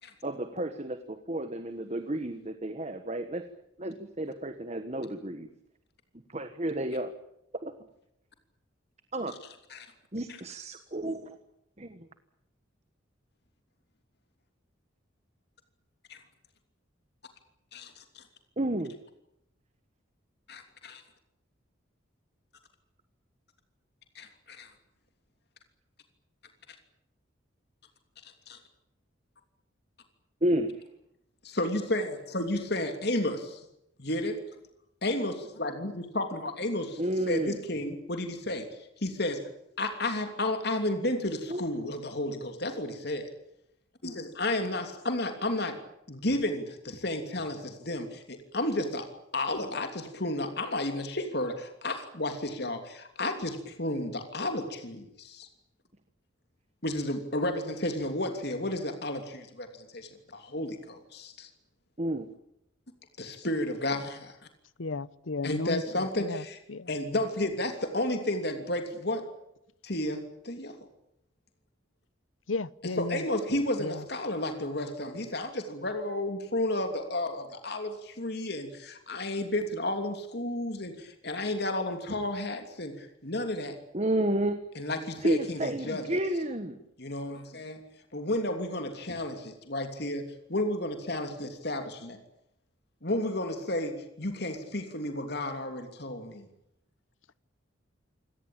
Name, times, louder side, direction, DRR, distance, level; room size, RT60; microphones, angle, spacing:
voice 1, 0.2-3.5 3.8-5.5 6.3-7.1 7.6-7.7 9.1-9.3 10.1-11.4 11.8-12.1 18.6-19.0 30.4-30.7 37.0-37.6 41.5-41.6 62.0-62.3 83.9-84.6 85.2-86.8, right 1 dB, 35° right, 10 dB, 1.3 m, -31 dB
voice 2, 17.7-18.2 20.5-21.0 24.1-24.7 28.2-28.6 31.4-33.6 34.0-34.4 35.0-37.0 37.3-39.5 39.8-43.3 44.0-45.8 46.1-55.5 56.8-61.5 63.2-64.4 65.4-66.6 66.9-69.3 69.8-70.8 72.8-83.8 84.7-86.2 87.0-87.8 88.1-92.2 93.0-96.5, left 1 dB, 55° left, 6 dB, 3.0 m, -32 dB
voice 3, 64.8-65.8 66.2-66.4 66.7-66.9 72.5-73.2 73.8-74.0, left 3 dB, 85° left, 19 dB, 0.9 m, -33 dB
27.0 x 18.0 x 8.9 m, 0.81 s
head